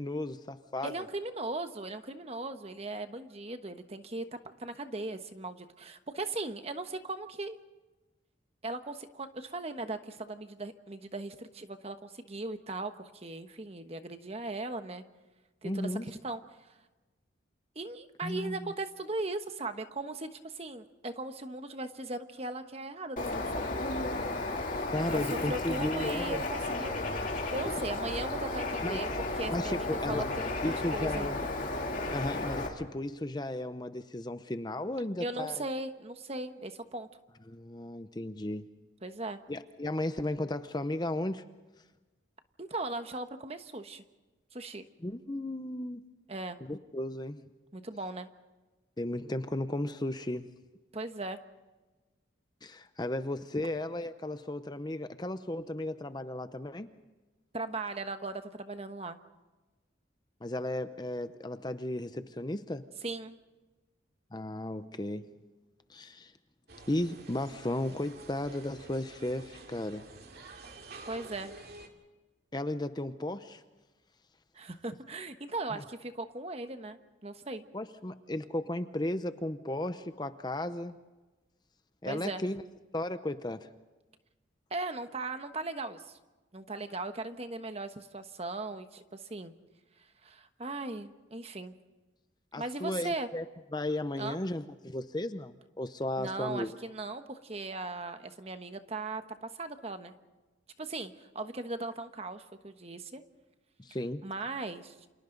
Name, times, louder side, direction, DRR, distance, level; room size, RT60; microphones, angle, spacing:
voice 1, 0.0-1.0 15.6-16.1 18.2-18.7 24.9-26.4 28.8-29.0 29.5-30.3 30.6-31.4 32.1-35.7 37.5-38.7 39.5-41.4 45.0-46.0 46.7-47.5 49.0-50.5 52.6-56.9 60.4-62.8 64.3-65.3 65.9-66.3 66.9-70.0 72.5-73.6 75.7-75.8 77.7-81.0 82.0-82.6 82.9-83.7 92.5-93.4 93.7-96.8 103.8-104.2, left 1 dB, 20° left, 10 dB, 0.7 m, -35 dB
voice 2, 0.8-7.6 8.6-15.0 15.6-16.7 17.7-23.6 25.1-29.1 29.4-31.4 35.2-37.1 39.0-39.4 42.6-44.0 44.5-44.8 46.3-46.6 47.7-48.3 50.9-51.4 57.5-59.2 63.0-63.4 71.1-71.5 74.5-77.6 82.1-82.4 84.7-86.2 86.5-89.5 90.2-91.7 92.6-93.3 94.2-94.4 96.2-100.1 100.8-103.2 104.2-105.1, right 2 dB, 30° right, 8 dB, 1.2 m, -38 dB
Bird, 23.2-32.7, left 2 dB, 40° left, 3.0 m, -33 dB
sound 1, 66.7-71.9, right 2 dB, 55° right, 2.4 m, -50 dB
29.5 x 27.5 x 3.9 m, 1.2 s
head